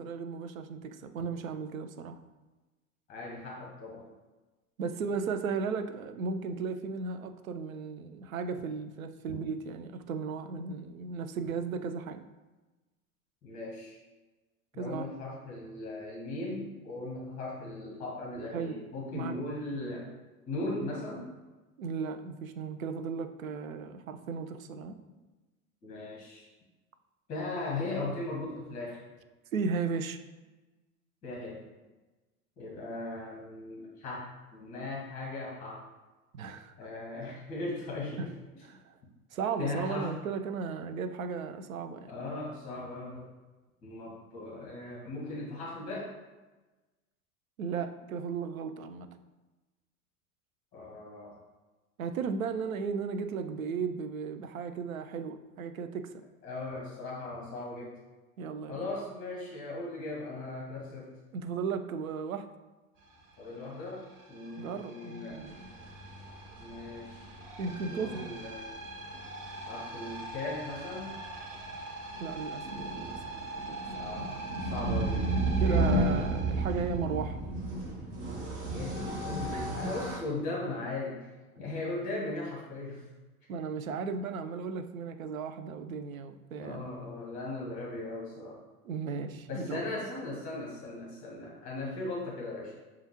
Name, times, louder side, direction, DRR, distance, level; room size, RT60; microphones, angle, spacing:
voice 1, 0.0-2.2 4.8-12.3 14.8-15.1 18.5-18.8 19.1-19.4 21.8-25.0 29.5-30.2 36.3-36.7 38.2-38.3 38.7-38.9 39.3-42.1 47.6-49.1 52.0-56.2 58.4-58.9 61.3-62.5 64.6-65.7 67.6-68.3 72.2-72.7 73.0-73.2 73.7-73.8 75.6-77.4 79.5-79.9 83.5-86.8 88.9-89.8, right 5 dB, 65° right, 9 dB, 0.5 m, -35 dB
voice 2, 3.1-4.1 9.3-9.4 13.4-14.0 14.7-20.1 20.5-21.2 25.8-26.5 27.3-29.0 31.2-31.6 32.6-35.9 36.8-38.3 39.6-40.2 42.1-43.3 43.8-46.1 50.7-51.3 56.4-58.0 58.7-61.1 63.4-65.4 66.6-67.3 67.6-68.6 69.6-71.2 73.9-75.3 75.6-76.2 78.7-81.3 81.6-83.0 86.6-88.6 89.5-92.8, left 2 dB, 20° left, -3 dB, 0.9 m, -38 dB
sound 1, 63.0-77.5, right 2 dB, 25° right, 0.8 m, -43 dB
sound 2, 67.4-67.5 68.8-68.9 69.1-69.2 69.4-69.6 72.1-80.2, right 2 dB, 50° right, 1.1 m, -32 dB
7.0 x 2.4 x 2.9 m, 1.2 s
figure-of-eight pair, 85°, 44 cm